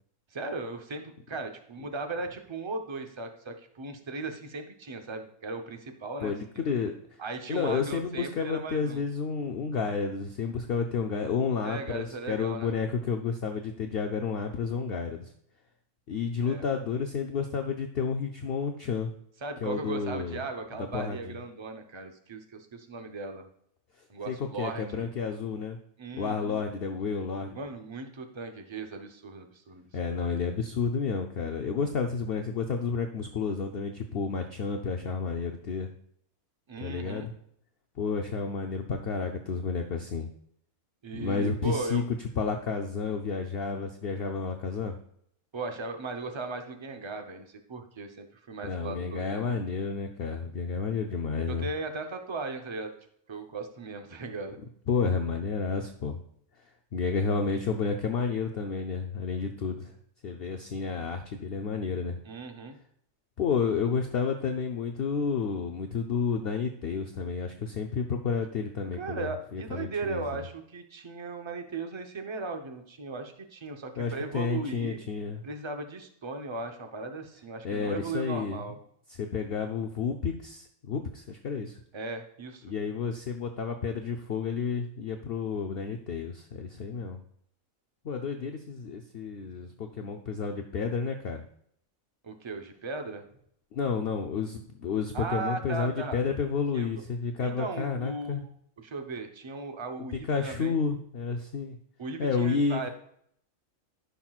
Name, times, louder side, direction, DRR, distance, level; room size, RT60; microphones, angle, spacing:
voice 1, 0.3-6.3 7.2-9.0 11.6-12.7 16.4-16.7 19.4-23.5 24.1-25.1 26.0-26.6 27.5-30.2 36.7-37.3 41.0-42.0 45.5-49.6 51.5-52.9 53.3-54.6 62.3-62.8 68.9-75.1 75.4-78.8 81.9-82.7 92.2-93.2 95.1-96.2 96.7-96.9 97.4-98.4 98.8-100.8 102.0-102.9, right 3 dB, 25° right, 5 dB, 0.7 m, -37 dB
voice 2, 6.2-6.9 7.5-15.2 16.1-19.1 19.6-20.4 20.8-21.4 24.3-25.8 26.2-27.6 29.9-35.9 36.8-37.3 38.0-40.3 41.1-42.0 42.4-44.9 48.6-51.7 54.9-56.2 56.9-59.9 60.2-62.2 63.4-70.4 74.0-75.4 77.6-78.6 79.1-81.8 82.6-87.2 88.0-91.4 93.7-98.4 100.3-101.8 102.2-102.9, left 5 dB, 55° left, 5 dB, 0.7 m, -31 dB
15.0 x 5.9 x 2.4 m, 0.68 s
omnidirectional pair, 1.4 m